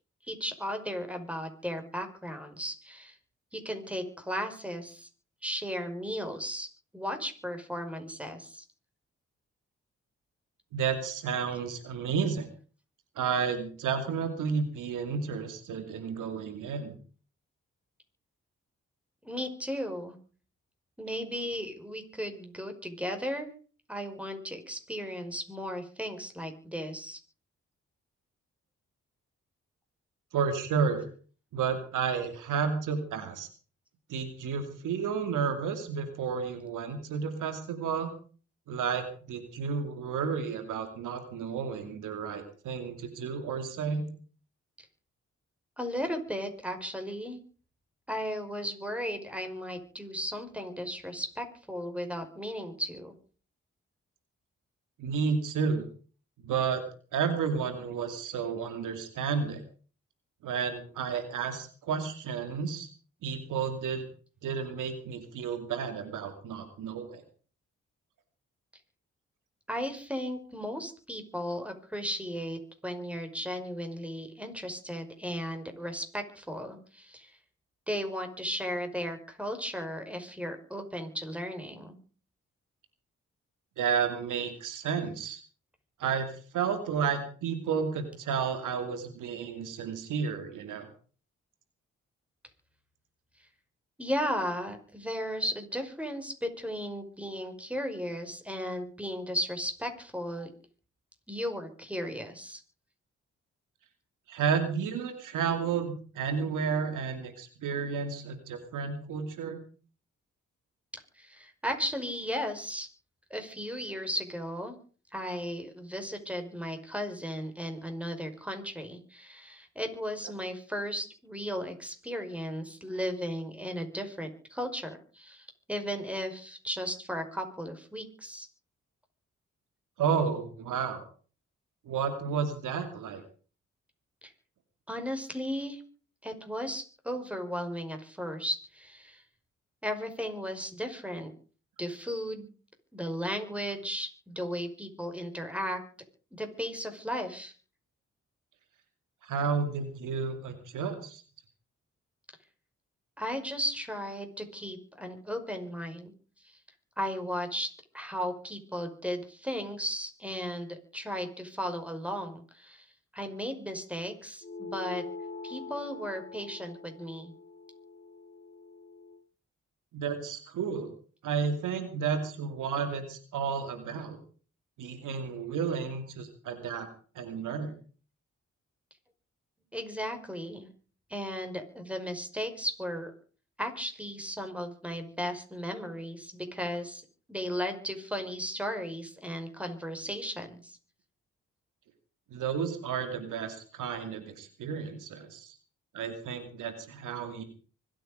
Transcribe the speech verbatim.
each other about their backgrounds. You can take classes, share meals, watch performances. That sounds amazing. I'd definitely be interested in going in. Me too. Maybe we could go together. I want to experience more things like this. For sure. But I have to ask, did you feel nervous before you went to the festival? Like, did you worry about not knowing the right thing to do or say? A little bit, actually. I was worried I might do something disrespectful without meaning to. Me too. But everyone was so understanding. When I asked questions, people did, didn't make me feel bad about not knowing. I think most people appreciate when you're genuinely interested and respectful. They want to share their culture if you're open to learning. That makes sense. I felt like people could tell I was being sincere, you know. Yeah, there's a difference between being curious and being disrespectful. You were curious. Have you traveled anywhere and experienced a different culture? Actually, yes. A few years ago, I visited my cousin in another country. It was my first real experience living in a different culture, even if just for a couple of weeks. Oh, wow. What was that like? Honestly, it was overwhelming at first. Everything was different: the food, the language, the way people interact, the pace of life. How did you adjust? I just tried to keep an open mind. I watched how people did things and tried to follow along. I made mistakes, but people were patient with me. That's cool. I think that's what it's all about. Being willing to adapt and learn. Exactly. And the mistakes were actually some of my best memories because they led to funny stories and conversations. Those are the best kind of experiences. I think that's how you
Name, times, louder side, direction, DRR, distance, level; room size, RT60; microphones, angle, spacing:
voice 1, 0.2-3.2 3.5-5.1 5.4-6.7 6.9-8.6 19.2-20.2 21.0-23.5 23.9-27.2 44.8-44.9 45.8-47.4 48.1-53.2 69.7-77.4 77.9-82.0 94.0-100.5 101.3-102.6 111.2-112.9 113.3-114.8 115.1-128.5 134.2-134.3 134.9-135.8 136.2-139.2 139.8-141.3 141.8-142.5 142.9-145.8 146.4-147.5 153.2-156.1 156.4-156.6 157.0-157.7 157.9-162.9 163.1-165.0 165.4-167.3 179.7-180.7 181.1-183.1 183.6-190.8, equal, 5° right, 6 dB, 5.4 m, -35 dB
voice 2, 10.7-12.5 13.2-16.9 30.3-31.1 31.5-33.5 34.1-38.1 38.7-44.1 55.0-55.8 56.4-56.8 57.1-59.6 60.4-62.9 63.2-64.1 64.4-67.2 83.8-85.4 86.0-86.3 86.5-90.9 104.3-109.6 130.0-131.0 131.9-133.2 149.2-151.2 169.9-170.9 171.2-174.2 174.8-176.9 177.1-177.7 192.3-195.6 195.9-197.4, right 6 dB, 85° right, 8 dB, 2.5 m, -32 dB
sound 1, 164.4-169.2, left 3 dB, 35° left, 1.5 m, -44 dB
25.0 x 9.3 x 5.1 m, 0.40 s
supercardioid pair, 50°, 31 cm